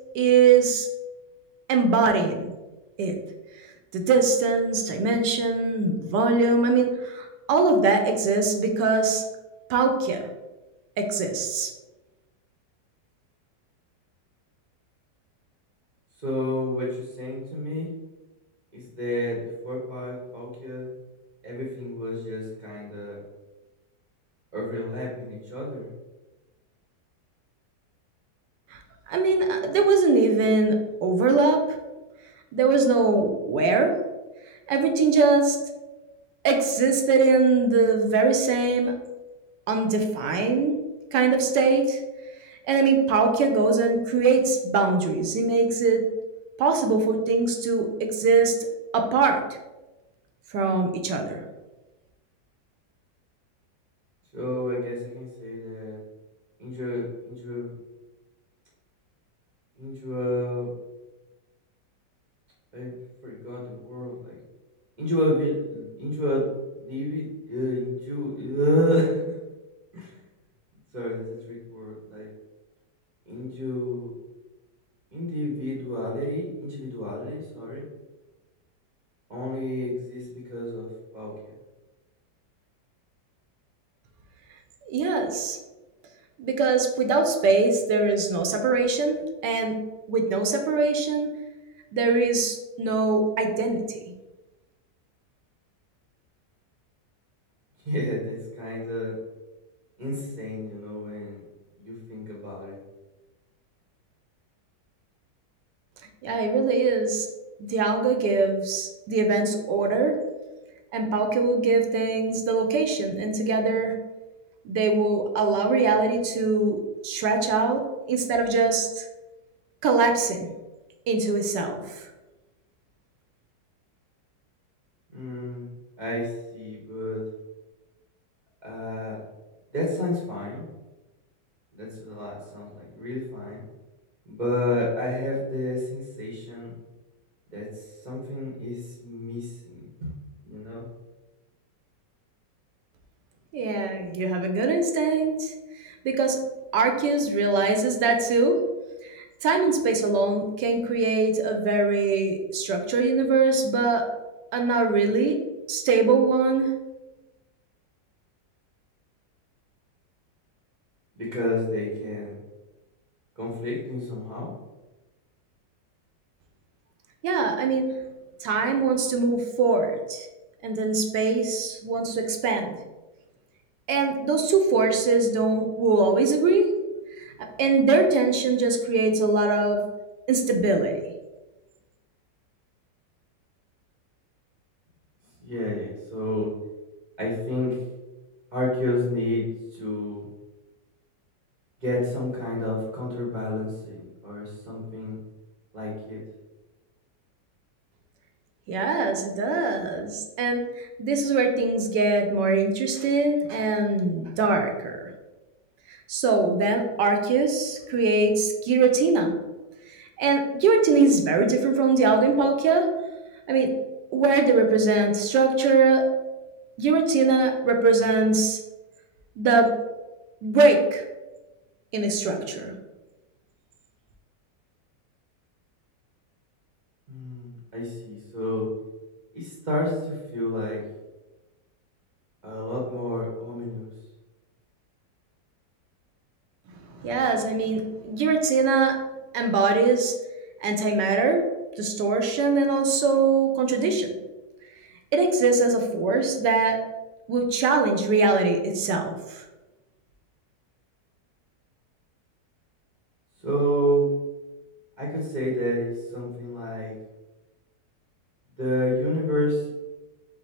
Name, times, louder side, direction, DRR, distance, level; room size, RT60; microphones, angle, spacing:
voice 1, 0.1-0.9 1.7-2.4 3.0-3.1 3.9-9.2 9.7-10.2 11.0-11.7 28.7-28.8 29.1-31.6 32.5-33.9 34.7-35.6 36.4-38.9 39.7-40.8 41.1-42.0 42.4-46.0 46.6-48.5 48.9-49.4 50.5-51.4 84.8-85.6 86.4-89.8 90.1-91.3 91.9-94.0 106.2-107.3 107.6-110.1 110.9-113.9 114.6-117.8 118.1-119.1 119.8-120.5 121.1-122.1 143.5-145.5 145.8-146.4 146.7-148.6 149.0-154.0 154.5-155.4 155.7-156.7 167.2-167.8 168.4-170.3 170.6-172.8 173.9-176.7 177.2-177.3 177.6-179.8 180.3-181.0 198.7-205.1 205.9-209.3 209.9-212.9 213.5-213.7 214.1-216.0 216.8-218.6 219.4-219.7 220.4-221.0 221.9-222.7 236.9-239.0 239.3-240.1 240.6-241.4 241.8-244.2 245.1-246.8 247.3-249.4, right 4 dB, 80° right, 4 dB, 1.3 m, -22 dB
voice 2, 16.2-17.9 18.7-20.9 21.4-23.2 24.5-25.9 54.3-56.0 56.6-57.7 59.8-60.7 62.7-62.9 63.2-64.4 65.0-66.5 66.8-69.3 69.9-70.2 70.9-72.3 73.3-74.1 75.1-77.8 79.3-81.5 97.8-99.1 100.0-101.4 101.8-102.8 125.1-125.7 126.0-127.2 128.6-129.2 129.7-130.7 131.7-133.6 134.3-136.8 137.5-140.2 140.4-140.9 161.2-162.4 163.4-164.5 185.4-186.5 187.2-187.8 188.5-190.3 191.8-195.2 195.7-196.2 227.1-228.7 229.3-230.8 232.4-233.9 253.4-254.1 255.0-256.9 258.6-259.7, left 1 dB, 40° right, -4 dB, 0.7 m, -29 dB
5.0 x 2.1 x 4.1 m, 1.1 s
omnidirectional pair, 1.9 m